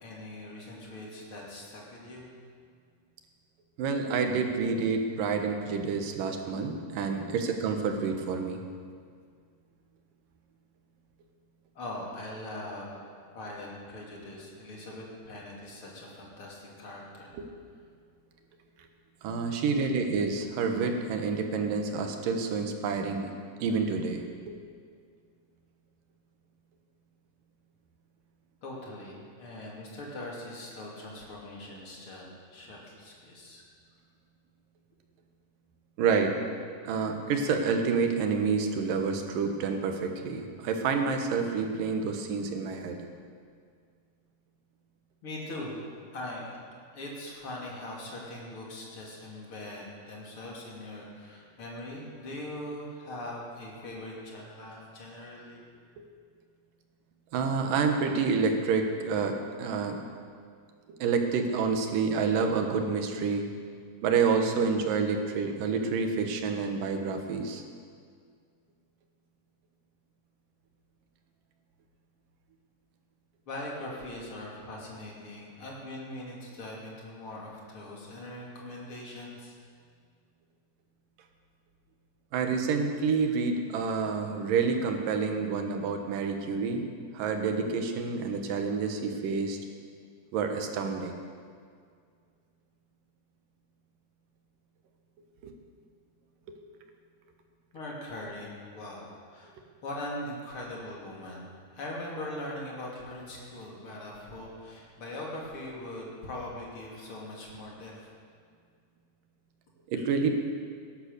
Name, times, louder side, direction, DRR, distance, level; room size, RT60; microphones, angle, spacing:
voice 1, 0.0-2.3 11.7-13.1 13.3-17.3 28.6-33.6 45.2-45.8 46.1-46.6 46.9-55.6 73.5-79.5 97.7-99.5 99.8-108.1 110.0-110.2, left 1 dB, 40° left, -3 dB, 3.4 m, -41 dB
voice 2, 3.8-8.6 17.4-17.5 19.2-23.3 23.6-24.6 36.0-36.4 36.8-43.0 56.0-56.1 57.3-60.0 60.9-63.5 64.0-67.6 82.3-86.8 87.1-89.6 90.3-91.2 95.4-95.5 96.5-96.6 109.9-110.3, right 5 dB, 90° right, 5 dB, 3.0 m, -28 dB
17.0 x 11.5 x 6.8 m, 2.1 s
omnidirectional pair, 3.8 m